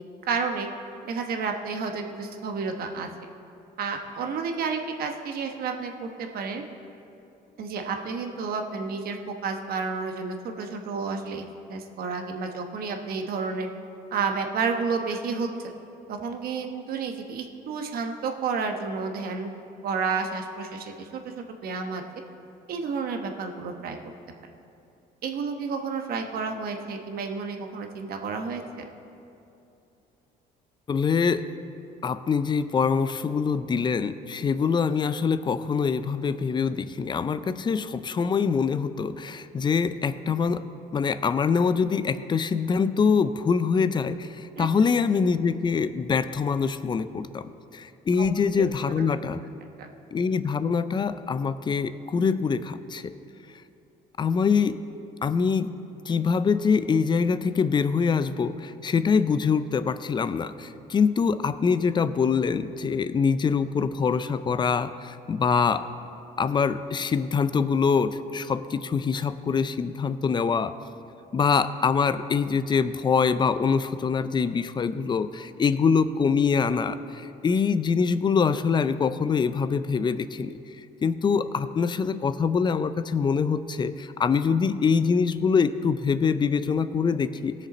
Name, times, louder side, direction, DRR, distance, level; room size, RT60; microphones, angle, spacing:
voice 1, 0.2-0.7 1.0-3.1 3.8-6.6 7.6-9.2 9.4-11.4 11.7-13.7 14.1-15.5 16.1-19.5 19.8-22.0 22.7-24.0 25.2-28.6 44.6-44.7 48.2-48.3 49.0-49.1 49.8-49.9, right 5 dB, 65° right, 4 dB, 1.1 m, -31 dB
voice 2, 30.9-31.5 32.0-49.4 50.1-53.2 54.2-54.8 55.2-55.7 56.1-65.9 66.4-70.8 71.3-87.5, left 5 dB, 25° left, 13 dB, 0.4 m, -24 dB
17.5 x 6.6 x 4.2 m, 2.7 s
cardioid pair, 110°, 17 cm